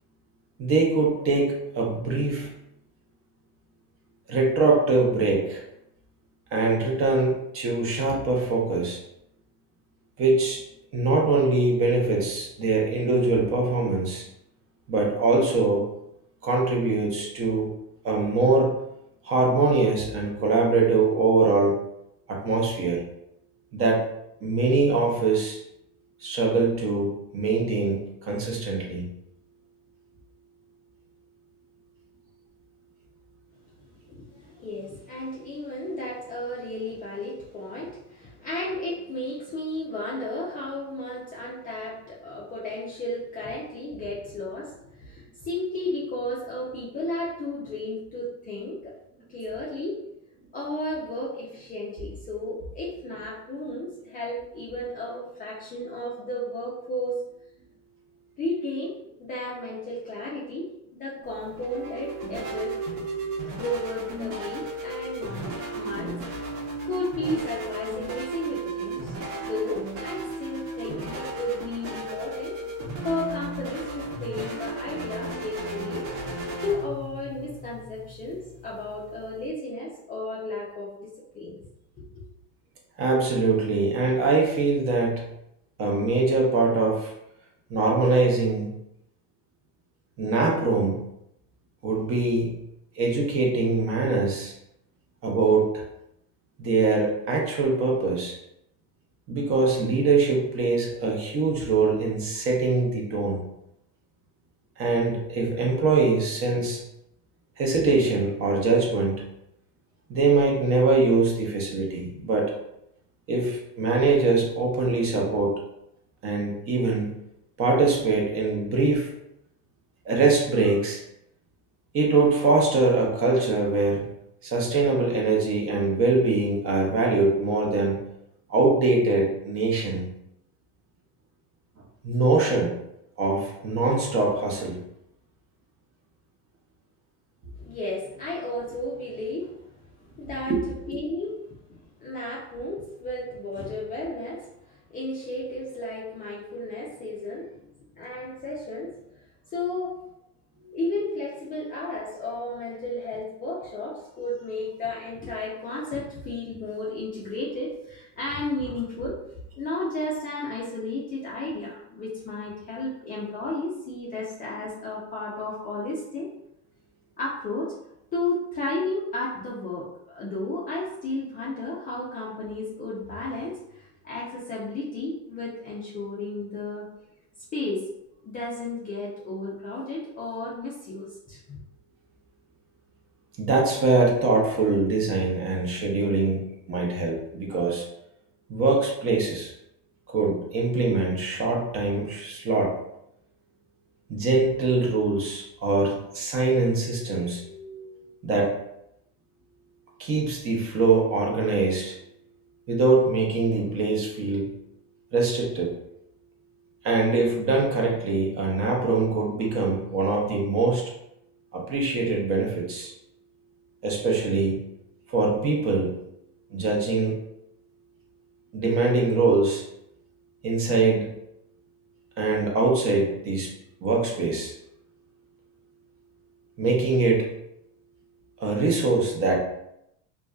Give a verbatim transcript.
They could take a brief retroactive break and return to sharper focus, which not only benefits their individual performance but also contributes to a more harmonious and collaborative overall atmosphere that many of us struggle to maintain consistently. Yes, and even that's a really valid point, and it makes me wonder how much untapped uh, potential currently gets lost simply because uh, people are too drained to think clearly or work efficiently. So, if nap rooms help even a fraction of the workforce regain their mental clarity, the compounded effect over the weeks and months could be surprisingly significant. Though I still think it would be important for companies to frame the idea carefully to avoid misconceptions about uh, laziness or lack of disciplines. Absolutely. And I feel that a major part of normalizing nap room would be educating manners about their actual purpose because leadership plays a huge role in setting the tone. And if employees sense hesitation or judgment, they might never use the facility. But if managers openly support and even participate in brief rest breaks, it would foster a culture where sustainable energy and well being are valued more than outdated nation notion of non stop hustle. Yes, I also believe that pairing nap rooms with water wellness initiatives like mindfulness seasons and sessions. So, even flexible hours or mental health workshops could make the entire concept feel more integrated and meaningful, not just an isolated idea, which might help employees see rest as a part of holistic approach to thriving at the work. Though I still wonder how companies would balance accessibility with ensuring the space doesn't get overcrowded or misused. That's where thoughtful design and scheduling might help because workplaces could implement short time slot, gentle rules, or sign in systems that keeps the flow organized without making the place feel restrictive. And if done correctly, a nap room could become one of the most appreciated benefits, especially for people judging demanding roles inside and outside this workspace, making it a resource that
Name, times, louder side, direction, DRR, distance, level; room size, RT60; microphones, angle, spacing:
voice 1, 0.6-2.5 4.3-5.6 6.5-9.0 10.2-10.6 10.9-14.3 14.9-15.9 16.4-17.7 18.0-18.8 19.2-21.8 22.3-23.0 23.7-24.1 24.4-25.6 26.2-29.1 83.0-85.2 85.8-87.1 87.7-88.7 90.2-91.0 91.8-92.6 93.0-94.5 95.2-95.8 96.6-98.4 99.3-103.4 104.8-106.8 107.6-109.3 110.1-112.6 113.3-115.6 116.2-117.1 117.6-119.1 120.0-121.0 121.9-124.0 124.4-128.0 128.5-130.0 132.0-132.7 133.2-134.8 140.5-140.6 140.9-141.0 150.6-151.1 183.4-186.4 186.7-187.9 188.5-189.5 190.1-192.8 194.1-198.5 200.0-201.9 202.7-204.4 205.1-205.8 206.8-210.9 211.5-212.9 213.8-214.6 215.1-215.9 216.5-217.1 218.5-219.6 220.4-221.1 222.2-223.5 223.8-224.5 226.6-227.3 228.4-229.4, right 3 dB, 35° right, -1 dB, 0.6 m, -23 dB
voice 2, 34.1-48.9 49.3-50.0 50.5-57.2 58.4-60.7 61.0-62.7 63.6-65.5 65.8-66.2 66.8-72.5 73.0-76.0 76.6-81.1 81.3-81.6 82.0-82.1 137.6-140.5 140.9-141.4 141.7-147.6 148.0-149.0 149.5-150.0 150.7-159.2 159.6-166.3 167.2-167.7 168.1-169.9 170.1-176.9 177.5-177.9 178.2-181.6, left 2 dB, 20° left, -6 dB, 0.4 m, -33 dB
sound 1, 61.2-79.5, right 1 dB, 70° right, 1.0 m, -34 dB
2.5 x 2.2 x 2.2 m, 0.79 s
supercardioid pair, 120°, 41 cm